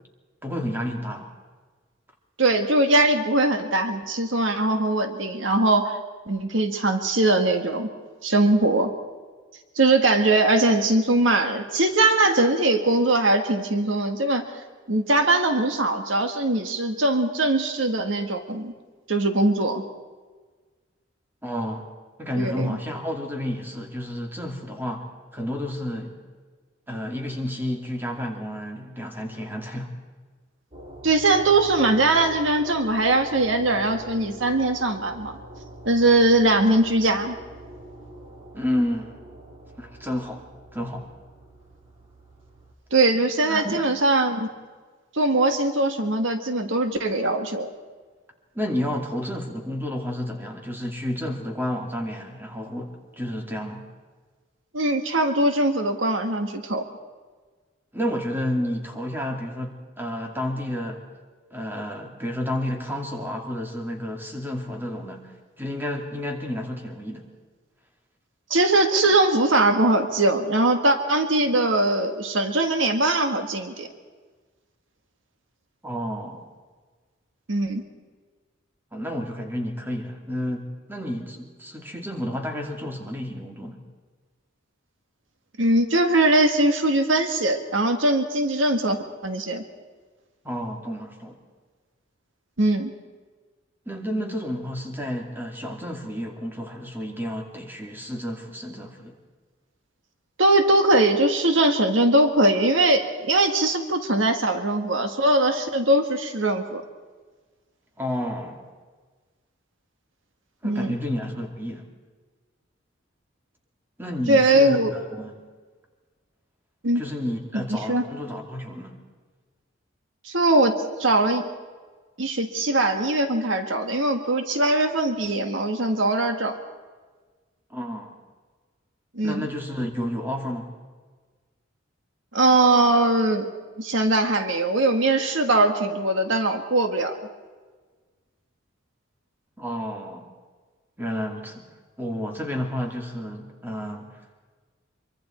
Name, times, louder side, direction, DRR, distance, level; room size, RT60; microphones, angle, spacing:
voice 1, 0.4-1.3 21.4-21.9 22.2-25.1 25.3-26.2 26.9-29.9 38.5-39.2 39.8-41.1 43.5-43.9 48.5-53.9 57.9-61.0 61.5-67.3 75.8-76.4 78.9-83.8 90.4-91.4 93.9-99.1 108.0-108.7 110.6-111.9 114.0-115.3 116.9-119.0 127.7-128.1 129.2-130.7 139.6-140.3 141.0-141.7 142.0-144.2, equal, 10° right, 2 dB, 2.5 m, -31 dB
voice 2, 2.4-6.0 6.3-7.9 8.2-8.9 9.8-14.5 14.9-18.7 19.1-19.8 22.3-22.8 31.0-35.3 35.8-37.4 42.9-44.5 45.1-47.7 54.7-56.9 68.5-73.9 77.5-77.8 85.6-89.6 92.6-92.9 100.4-106.8 110.6-110.9 114.3-114.9 116.8-117.0 117.7-118.0 120.2-121.5 122.2-126.6 129.1-129.5 132.3-133.5 133.8-137.1, right 2 dB, 80° right, 6 dB, 1.7 m, -21 dB
sound 1, 30.7-42.7, right 1 dB, 30° right, 3.0 m, -44 dB
25.0 x 23.5 x 4.4 m, 1.4 s
head